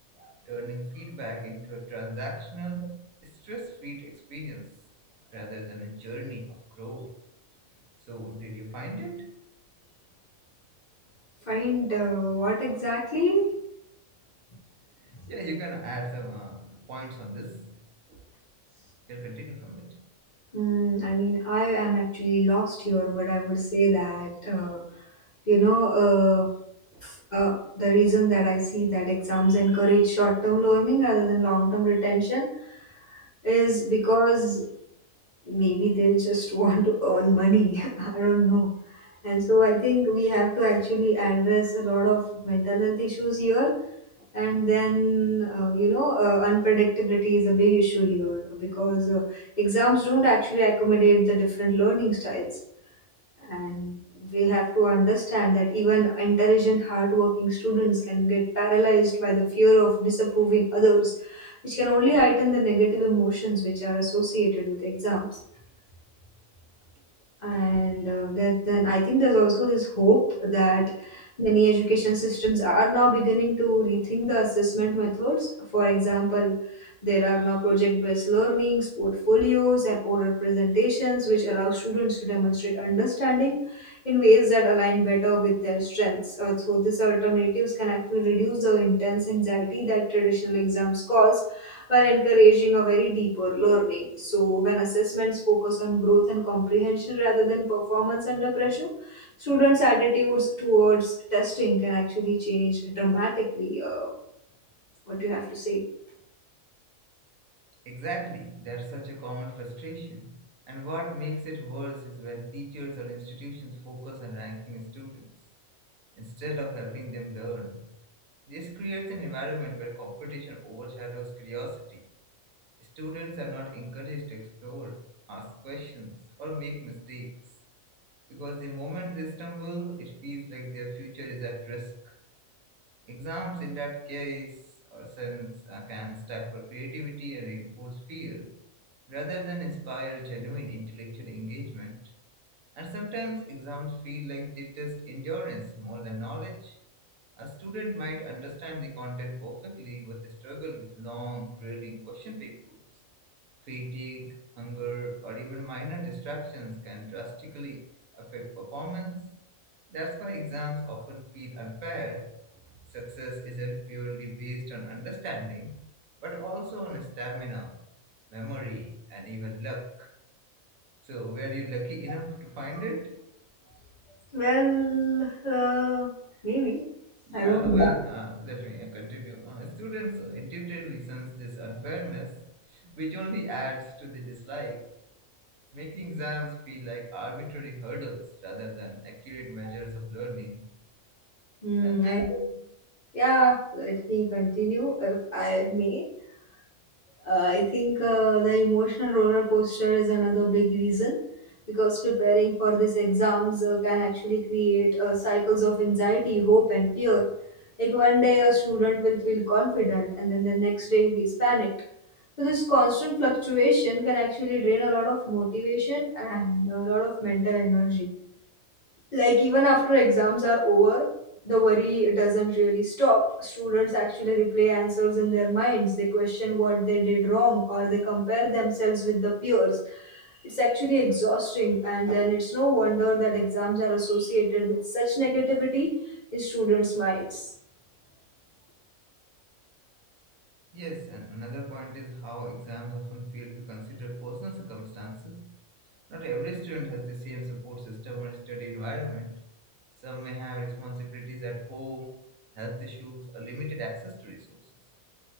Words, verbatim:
turning feedback into a transactional, stress free experience rather than a journey of growth. So, did you find it? Find uh, what exactly? Yeah, you can add some uh, points on this. You can continue from it. Mm, I mean, I am actually lost here, but I would say that, uh, you know, uh, uh, the reason that I see that exams encourage short term learning rather than long term retention is because maybe they just want to earn money. I don't know. And so I think we have to actually address a lot of mental health issues here. And then, uh, you know, uh, unpredictability is a big issue here because uh, exams don't actually accommodate the different learning styles. And we have to understand that even intelligent, hardworking students can get paralyzed by the fear of disapproving others, which can only heighten the negative emotions which are associated with exams. And uh, then, then I think there's also this hope that many education systems are now beginning to rethink the assessment methods. For example, there are now project-based learnings, portfolios, and oral presentations which allow students to demonstrate understanding in ways that align better with their strengths. Uh, so these alternatives can actually reduce the intense anxiety that traditional exams cause while encouraging a very deeper learning. So, when assessments focus on growth and comprehension rather than performance under pressure, students' attitudes towards testing can actually change dramatically. Uh, what do you have to say? Exactly, that's such a common frustration. And what makes it worse is when teachers or institutions focus on ranking students instead of helping them learn. This creates an environment where competition overshadows curiosity. Students are not encouraged to explore, ask questions, or make mistakes because the moment they stumble, it feels like their future is at risk. Exams, in that case or sense, uh, can stifle creativity and reinforce fear rather than inspire genuine intellectual engagement. And sometimes exams feel like they test endurance more than knowledge. A student might understand the content perfectly but struggle with long, grading question papers. Fatigue, hunger, or even minor distractions can drastically affect performance. That's why exams often feel unfair. Success isn't purely based on understanding, but also on stamina, memory, and even luck. So, were you lucky enough to find it? Well, uh, maybe. I don't Yeah, well, know. uh, let me uh, continue. Uh, students intuitively sense this unfairness, which only adds to the dislike, making exams feel like arbitrary hurdles rather than accurate measures of learning. And Mm, I, then, yeah, let me continue if I may. Uh, I think uh, the emotional roller coaster is another big reason because preparing for these exams uh, can actually create uh, cycles of anxiety, hope, and fear. Like one day a student will feel confident, and then the next day he's panicked. So this constant fluctuation can actually drain a lot of motivation and a lot of mental energy. Like even after exams are over, the worry doesn't really stop. Students actually replay answers in their minds. They question what they did wrong or they compare themselves with the peers. It's actually exhausting, and then it's no wonder that exams are associated with such negativity in students' minds. yes, and another point is how exams often fail to consider personal circumstances. Not every student has the same support system or study environment. Some may have responsibilities at home, health issues, or limited access to resources.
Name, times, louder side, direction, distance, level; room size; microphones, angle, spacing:
voice 1, 0.5-4.7 5.3-7.2 8.1-9.4 15.3-17.8 18.1-18.2 19.1-20.0 26.9-27.1 107.9-115.3 116.1-117.9 118.5-122.1 123.0-127.4 128.3-132.2 133.1-134.6 134.9-138.6 139.1-142.1 142.7-146.8 147.4-152.8 153.7-157.9 158.1-159.4 159.9-162.4 162.9-165.8 166.2-167.8 168.3-170.1 171.0-173.3 177.3-184.9 185.7-190.7 191.8-192.6 240.7-245.6 246.1-249.4 250.0-252.2 252.5-254.6, right 1 dB, 75° right, 1.1 m, -37 dB
voice 2, 11.5-13.5 15.2-15.3 20.5-24.8 25.5-26.5 27.0-34.7 35.4-43.7 44.3-52.5 53.5-65.3 67.4-104.1 105.1-105.8 174.3-176.1 176.4-176.8 177.3-178.0 191.6-192.4 193.1-196.1 197.2-201.2 201.7-207.3 207.8-211.7 212.4-218.1 219.1-221.1 221.4-235.9 236.3-237.5, right 2 dB, 45° left, 0.6 m, -23 dB
2.8 x 2.8 x 2.7 m
omnidirectional pair, 1.4 m